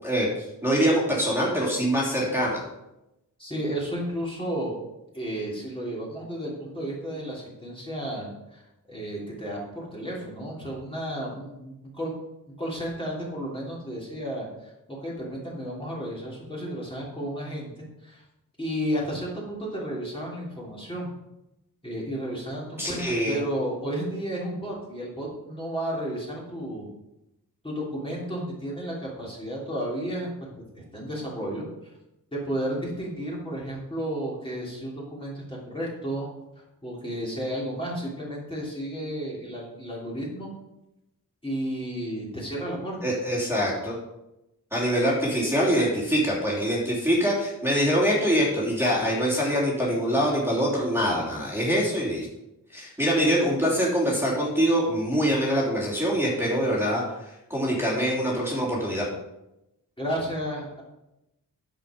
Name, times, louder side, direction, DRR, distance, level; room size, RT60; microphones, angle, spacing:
voice 1, 0.0-2.6 22.8-23.4 43.0-44.0 44.7-52.3 52.7-57.0 57.5-59.1, equal, 5° right, -5 dB, 2.9 m, -24 dB
voice 2, 3.4-4.8 5.1-8.6 8.9-12.1 12.6-18.2 18.6-21.1 21.8-26.9 27.6-30.5 30.7-31.7 32.3-36.3 36.8-40.5 41.4-43.1 60.0-60.8, equal, 15° left, -5 dB, 3.0 m, -32 dB
10.5 x 7.0 x 5.1 m, 0.91 s
wide cardioid pair, 135°, 36 cm